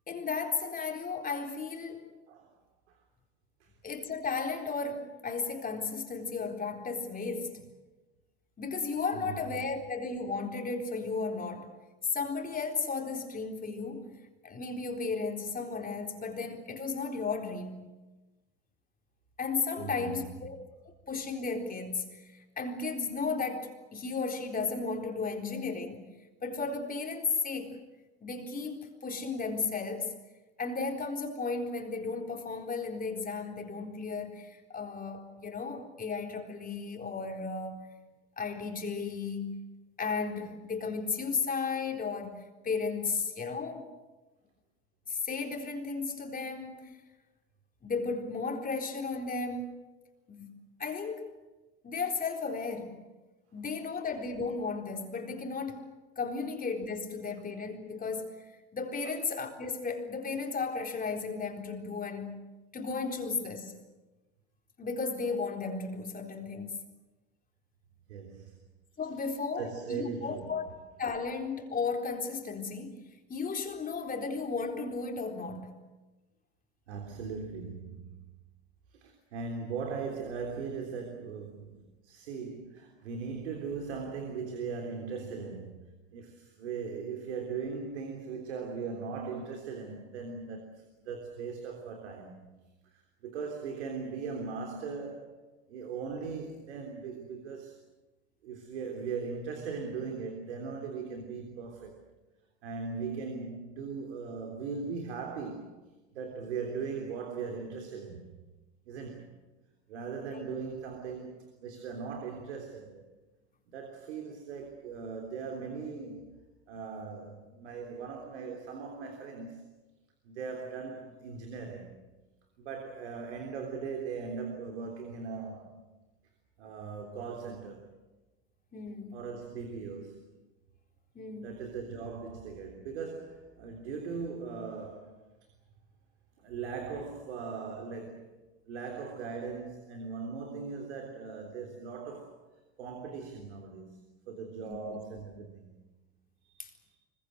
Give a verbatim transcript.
In that scenario, I feel it's a talent, or I say consistency or practice waste, because you are not aware whether you wanted it for you or not. Somebody else saw this dream for you, and maybe your parents, someone else, but then it was not your dream. And sometimes parents keep pushing their kids, and kids know that he or she doesn't want to do engineering, but for the parents' sake, they keep pushing themselves. And there comes a point when they don't perform well in the exam, they don't clear, uh, you know, A I triple E or uh, I T J E, and they commit suicide, or parents, you know, say different things to them, they put more pressure on them. I think they are self aware. They know that they don't want this, but they cannot communicate this to their parent, because the parents are, is pre- the parents are pressurizing them to do and to go and choose this, because they want them to do certain things. So before you go for talent or consistency, you should know whether you want to do it or not. And what I, I feel is that, uh, see, we need to do something which we are interested in. If we, if we are doing things which are we are not interested in, then that's, that's waste of our time. Because we can be a master only then, be- because if we are, we are interested in doing it, then only we can be perfect, and we can do, uh, we'll be happy that we are doing what we are interested in, isn't it? Rather than doing something which we are not interested in, that feels like, uh, there are many, uh, my one of my some of my friends, they have done engineering, but uh, end of the day they end up working in a uh, call center or Hmm. else B P Os. That Hmm. is the job which they get, because uh, due to uh, lack of, uh, like lack of guidance, and one more thing is that, uh, there's a lot of competition nowadays for the jobs Yes. and everything.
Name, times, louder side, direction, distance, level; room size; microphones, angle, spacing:
voice 1, 0.1-2.1 3.8-7.6 8.6-11.7 12.0-14.1 14.4-17.9 19.4-20.6 21.1-26.1 26.4-27.8 28.2-30.1 30.6-37.9 38.4-39.7 40.0-43.9 45.1-46.9 47.8-49.8 50.3-51.4 51.8-53.0 53.5-62.5 62.7-63.8 64.8-66.8 69.0-70.7 71.0-73.0 73.3-75.8 110.3-110.4 128.7-129.1 131.1-131.6 144.7-145.0 146.6-146.7, left 4 dB, 25° left, 4.0 m, -34 dB
voice 2, 19.8-20.4 68.1-68.6 69.6-70.5 76.9-78.2 78.9-92.4 92.9-95.4 95.7-97.8 98.4-102.0 102.6-105.7 106.1-108.3 108.9-109.3 109.9-113.1 113.7-116.4 116.7-119.6 120.2-121.9 122.6-125.8 126.6-127.9 129.1-130.3 131.4-135.2 136.4-138.4 138.7-142.4 142.8-145.8 146.4-146.6 146.9-147.0, right 5 dB, 85° right, 3.5 m, -39 dB
25.0 x 23.0 x 7.9 m
hypercardioid pair, 95°, 33 cm